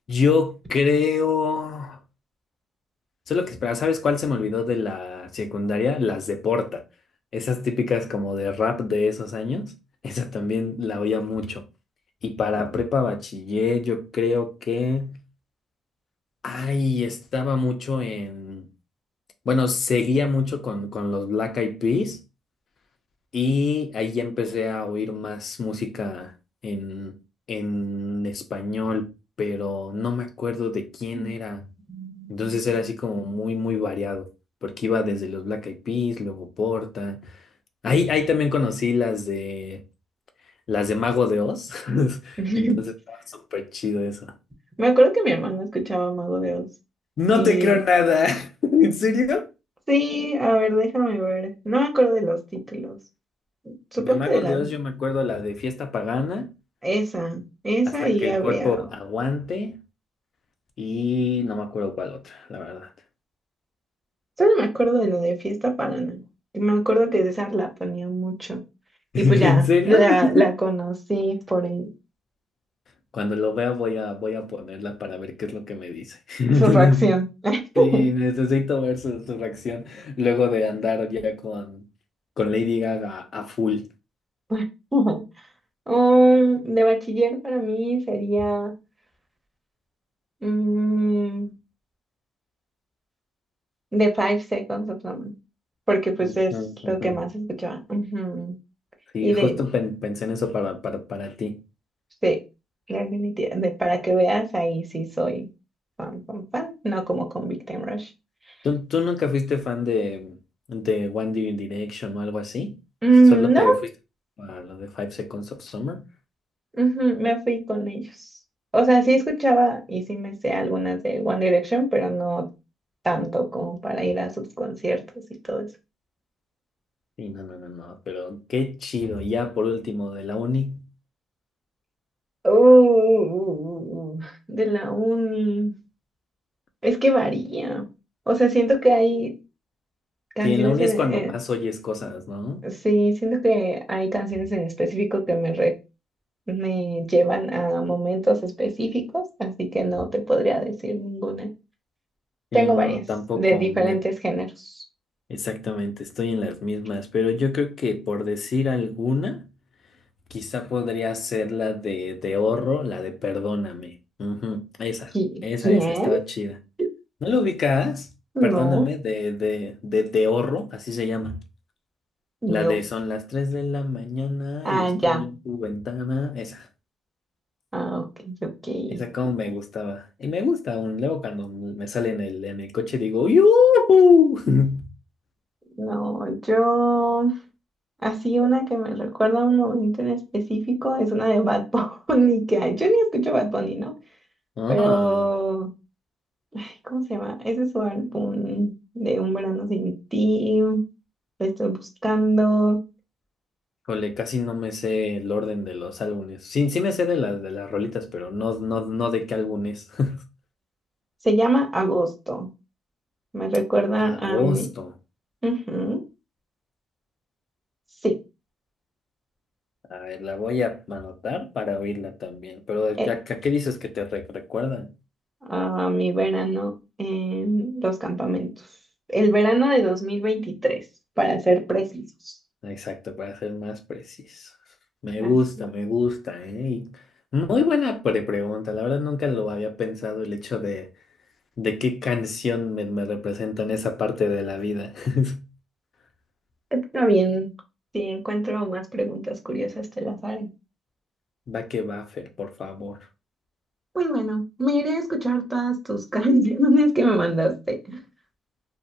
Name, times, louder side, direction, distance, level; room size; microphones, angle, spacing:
voice 1, 0.1-2.0 3.3-6.8 7.3-9.7 10.0-11.6 12.2-15.2 16.4-18.7 19.5-22.2 23.3-26.3 26.6-27.1 27.5-29.1 29.4-31.6 32.3-34.3 34.6-37.2 37.8-39.8 40.7-42.9 43.3-44.3 47.2-49.5 54.0-56.5 58.0-59.8 60.8-62.9 69.1-70.5 73.1-77.2 77.8-81.8 82.4-83.9 96.2-97.2 99.1-101.6 108.6-110.4 110.7-112.8 113.3-113.8 114.4-116.0 127.2-130.8 140.4-142.6 152.5-154.0 155.3-159.5 160.3-163.9 164.2-165.1 165.4-166.6 167.2-168.1 168.4-171.4 172.5-176.7 178.9-184.9 194.6-195.3 203.9-210.2 214.0-214.9 219.9-224.9 232.6-234.5 235.0-237.0 237.3-240.9 241.6-245.4 251.5-253.0, left 4 dB, 55° left, 0.5 m, -25 dB
voice 2, 31.9-32.6 42.4-42.8 44.8-46.7 47.3-47.8 49.9-53.0 53.6-54.7 56.8-58.7 64.4-66.2 66.5-68.6 69.2-71.9 76.6-78.1 84.5-84.6 84.9-85.2 85.9-88.7 90.4-91.5 93.9-95.3 95.9-96.5 96.9-98.6 99.2-99.6 102.2-102.4 102.9-105.5 106.0-108.1 113.0-113.8 116.7-118.1 118.7-122.5 123.0-125.0 125.5-125.7 132.4-135.7 136.8-137.9 138.3-139.3 140.4-141.3 142.6-145.8 146.5-151.5 152.5-153.0 153.3-154.7 165.1-166.2 166.8-166.9 168.3-168.9 172.4-172.8 174.6-175.3 177.7-179.0 185.8-187.3 188.0-193.9 194.7-195.7 196.5-200.8 201.4-202.8 211.2-212.5 213.3-214.6 215.4-216.0 218.0-218.2 223.0-223.1 225.5-226.7 227.0-228.5 229.1-230.8 231.2-232.3 235.2-235.4 246.7-247.5 247.9-250.5 253.9-258.0, right 1 dB, 15° right, 0.7 m, -22 dB
2.7 x 2.4 x 2.2 m
cardioid pair, 90°, 0 cm